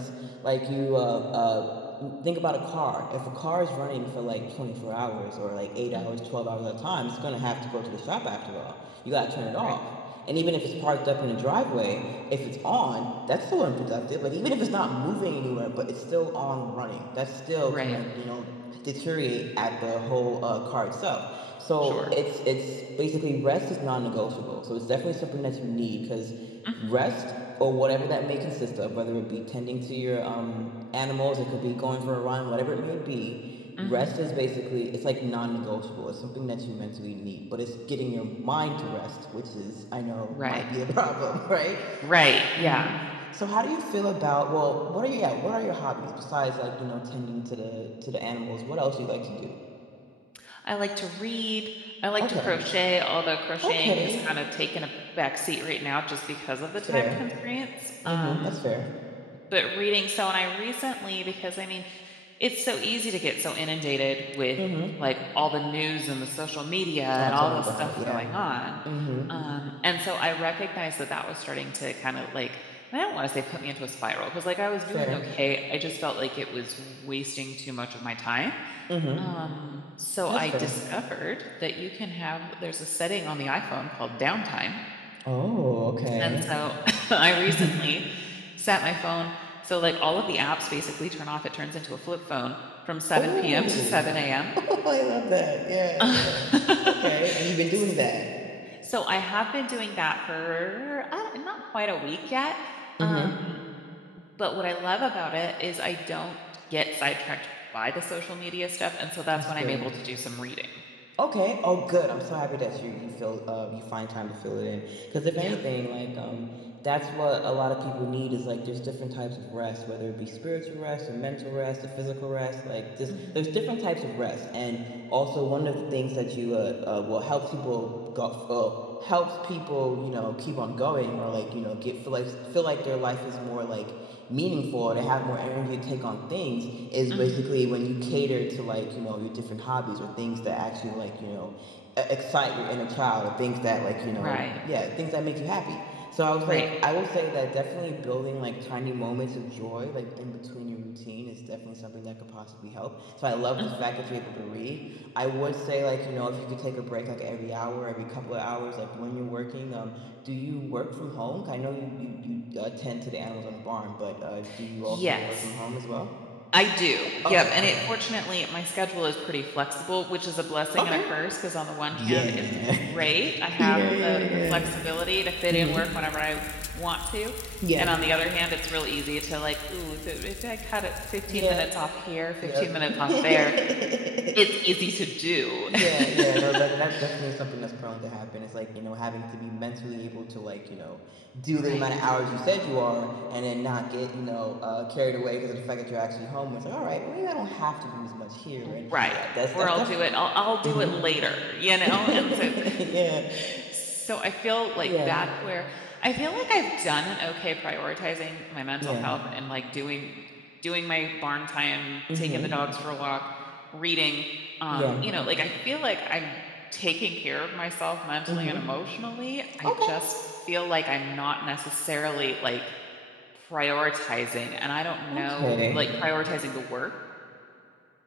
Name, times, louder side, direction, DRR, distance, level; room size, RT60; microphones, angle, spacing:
voice 1, 0.0-1.7 2.0-9.8 10.3-18.5 18.8-27.2 27.6-42.1 42.6-42.9 43.3-49.5 52.2-52.5 53.6-54.2 56.8-57.2 58.0-58.9 64.6-64.9 67.2-68.3 68.8-69.3 74.9-75.2 78.9-79.2 80.3-80.7 85.2-86.5 87.5-87.7 93.2-94.0 94.6-96.5 96.8-98.2 103.0-103.3 109.4-109.8 111.2-116.5 116.8-124.8 125.1-127.9 128.1-128.7 129.0-159.9 160.2-166.1 167.2-167.7 170.8-171.1 171.9-173.1 173.6-174.6 175.5-175.8 177.6-177.9 181.3-181.7 182.4-182.7 183.1-184.4 185.7-198.8 199.1-199.9 200.6-200.9 201.8-203.5 204.8-205.1 208.8-209.1 212.1-212.5 214.7-215.0 218.3-218.6 219.6-219.9 225.1-225.8, right 1 dB, 20° right, 5 dB, 1.7 m, -29 dB
voice 2, 33.8-34.1 40.3-40.6 42.0-42.9 50.4-51.6 52.0-54.9 55.2-58.6 59.5-64.6 65.0-78.9 79.2-84.8 86.2-92.6 92.9-94.5 96.0-97.8 98.7-102.7 103.0-103.6 104.4-106.3 106.7-107.4 107.7-110.5 115.4-115.5 123.1-123.3 137.1-137.4 144.2-144.6 146.5-146.6 153.6-153.7 164.4-165.5 166.5-172.2 172.9-174.2 174.5-174.6 174.8-176.4 176.7-183.5 184.3-186.2 186.5-186.6 186.9-187.2 191.6-191.8 198.6-199.1 199.5-202.8 203.3-210.1 210.6-214.2 214.6-216.3 216.7-220.0 220.4-222.6 223.3-227.0, left 1 dB, 5° left, 4 dB, 0.7 m, -29 dB
sound 1, 174.4-181.7, left 5 dB, 60° left, 0.8 m, -40 dB
23.0 x 21.0 x 7.4 m, 2.6 s
head